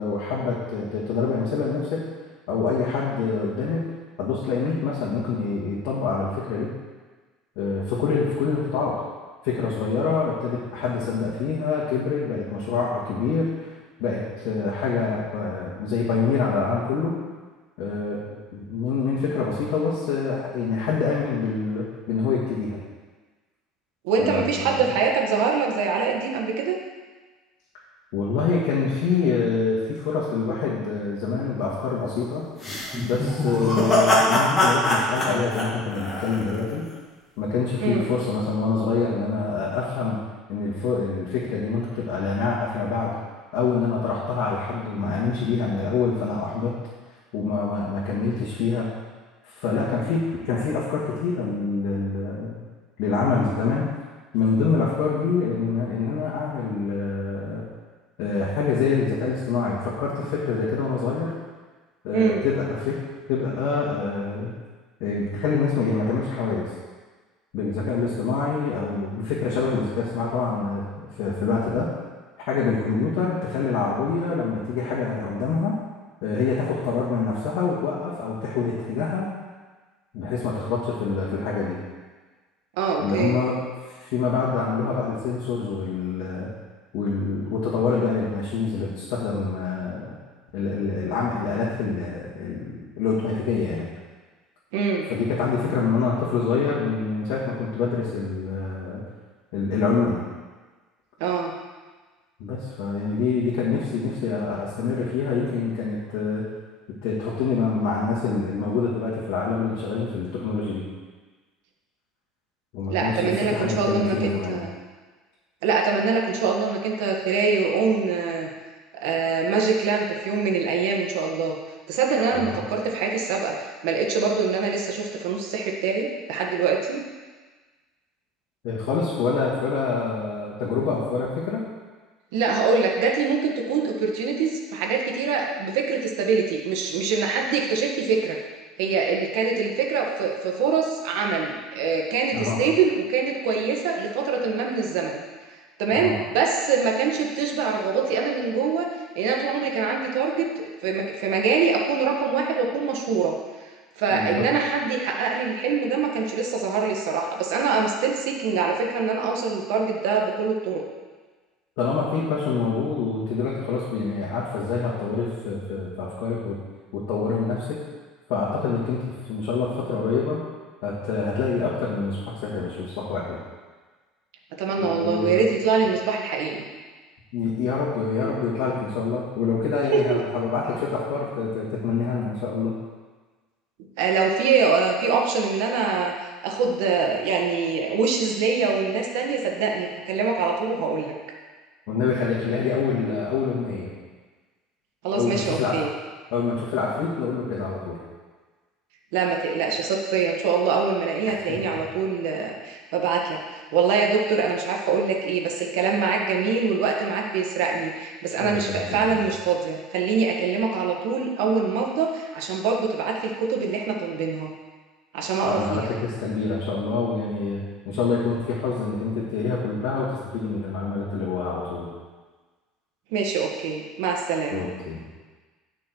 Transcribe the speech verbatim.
لو حابة ت ت تجرّبي أمثلة لنفسِك أو أي حد قدّامِك، هتبُصّي تلاقي مية مثل ممكن ي يتطبّق على الفكرة دي آآ في كل في كل القطاعات. فكرة صغيّرة ابتدت حد صدّق فيها، كبرت، بقت مشروع كبير، بقت حاجة آآ زي pioneer على العالم كُلّه آآ من من فكرة بسيطة بس يعني حد آمن بال بإن هو يبتديها. ف وأنت ما فيش حد في حياتك ظهر لك زي علاء الدين قبل كده؟ والله كان في في فرص للواحد زمان بأفكار بسيطة، بس يمكن يا ريتني ما اشتغلت عليها زي ما إحنا كنا بنتكلم دلوقتي، ما كانش في إمم. فرصة مثلًا وأنا صغير إن أنا أ أفهم إن الف الفكرة دي ممكن تبقى لها فيما بعد، أو إن أنا طرحتها على حد وما آمنش بيها من الأول فأنا أحبطت وما ما ما كمّلتش فيها. فلأ كان في كان في أفكار كتيرة لل لل للعمل زمان، من ضمن الأفكار دي إن إن أنا أعمل آآ حاجة زي الذكاء الاصطناعي. فكّرت في فكرة زي كده وأنا صغير آآ إمم. تبقى فك تبقى آآ بتخلّي الناس ما ي ما تعملش حوادث بالذكاء الاصطناعي أو بفكرة شبه الذكاء الاصطناعي طبعًا في في الوقت ده، حاجة بالكمبيوتر تخلّي العربية لمّا تيجي حاجة قدّامها آآ هي تاخد قرار من نفسها وتوقّف أو تحوِد اتجاهها بحيث ما تخبطش في ال في الحاجة دي. آه، اللي أوكي. هم فيما بعد عملوها بقى الsensors وال وال وتطوّرت بقى للmachines اللي بتستخدم ال ال العم الآلات ال ال الأوتوماتيكية يعني. إمم. فدي كانت عندي فكرة من وأنا طفل صغير من ساعة ما كنت بادرس ال ال العلوم. آه. بس فيعني دي دي كان نفسي نفسي أستمر فيها، يمكن كانت ت تحطّني مع مع الناس ال الموجودة دلوقتي في العالم اللي شغالين في التكنولوجيا دي. وما لأ، كانش أتمنى لسه في لك إن حاجات شاء الله تانية إنك كتيرة أنت معايا. لأ، أتمنى لك إن شاء الله إنك أنت تلاقي your own آآ magic lamp في يوم من الأيام إن شاء الله. تصدّق إن أنا لمّا آه. فكّرت في حياتي السابقة ما لقيتش برضه إن أنا لسه شُفت فانوس السحر بتاعي لحد دلوقتي؟ آآ خالص في ولا في ولا تجربة أو في ولا فكرة؟ لأ هاقول لك، جات لي ممكن تكون opportunities في حاجات كتيرة بفكرة stability مش مش إن حد يكتشف لي فكرة، هي ال كانت الفكرة في في فرص عمل آآ كانت أها، stable وكانت كويسة لفترةٍ ما من الزمن، تمام، أها، بس ما كانش بتشبع رغباتي أنا من جوّه، لإن أنا طول عمري كان عندي target في مك في مجالي أكون رقم واحد وأكون مشهورة، فإن بالضبط. أنا حد يحقق لي الحلم ده ما كانش لسه ظهر لي الصراحة، بس أنا I'm still seeking على فكرة إن أنا أوصل للtarget ده بكل الطرق. طالما في passion موجود وأنتِ دلوقتي خلاص يعني عارفة إزاي هتطوّري في في في أفكارِك وت وتطوّري من نفسِك، فأعتقد إنِّك أنتِ ف إن شاء الله في فترة قريبة هت هتلاقي أكتر من مصباح سحري مش مصباح واحد. أتمنى والله، ويا و ريت يطلع لي المصباح الحقيقي. ي يا رب يا رب يطلع لِك إن شاء الله، ولو كده يعني ه هابقى ابعت لِك شوية أفكار ت ت تتمنيها لنا إن شاء الله. آآ لو في آآ في option إن أنا آخُد آه، يعني wishes ليّا ولناس تانية صدّقني هاكلمك على طول وهاقول لك. والنبي خلي خليها دي أول أول أمنية، خلاص أول ما ماشي تشوفي العف أوكي. أول ما تشوفي العفريت نقول له كده على طول. لا ما تقلقش ثق فيّا إن شاء الله أول ما ألاقيه هتلاقيني على طول بابعت لك. والله يا دكتور أنا مش عارفة أقول لك إيه، بس الكلام معاك جميل والوقت معاك بيسرقني، بس أنا الله مش ف يخليكِ. فعلًا مش فاضية، خلّيني أكلمك على طول أول ما أفضى عشان برضه تبعت لي الكتب اللي إحنا طالبينها، عشان أقرا حاضر هابعت فيها. لِك ليستة كبيرة إن شاء الله، ويعني إن شاء الله يكون في حظ إنِّك أنتِ تقريها كلها وتستفيدي من المعلومات اللي جواها على طول. ماشي أوكي، مع السلامة. أوكي.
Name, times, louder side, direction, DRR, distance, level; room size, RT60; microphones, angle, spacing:
voice 1, 0.0-2.0 2.5-3.8 4.2-6.7 7.6-9.0 9.4-13.7 14.0-17.2 17.8-18.2 18.5-22.8 24.2-25.0 28.1-32.4 33.0-36.8 37.4-40.2 40.5-43.1 43.5-46.7 47.3-48.9 49.4-52.5 53.0-53.9 54.3-57.7 58.2-61.3 62.0-63.0 63.3-64.5 65.0-66.7 67.5-71.9 72.5-75.8 76.2-79.3 80.1-81.8 83.0-86.5 86.9-90.2 90.5-93.9 95.1-99.0 99.5-100.2 102.4-106.4 107.0-110.8 112.7-114.6 122.3-122.5 128.6-131.6 142.3-142.6 145.9-146.1 154.1-154.4 161.8-166.6 166.9-167.8 168.3-170.4 170.8-173.4 174.8-175.4 177.3-182.7 191.9-193.9 195.1-195.8 196.3-198.0 201.3-201.6 208.4-209.1 215.4-221.9 224.5-225.0, left 5 dB, 75° left, -7 dB, 2.2 m, -26 dB
voice 2, 24.0-26.8 37.8-38.1 62.1-62.4 82.8-83.4 94.7-95.1 101.2-101.5 112.9-114.7 115.6-118.5 118.9-121.6 121.9-127.0 132.3-138.4 138.8-145.2 145.8-148.9 149.1-160.8 174.6-176.7 179.9-180.2 184.0-191.1 195.0-195.9 199.1-214.5 215.1-215.9 223.1-224.7, right 5 dB, 85° right, 1 dB, 1.6 m, -24 dB
sound 1, 32.6-36.7, left 1 dB, 20° left, 1.9 m, -22 dB
11.0 x 6.2 x 4.6 m, 1.3 s
cardioid pair, 160°, 0 cm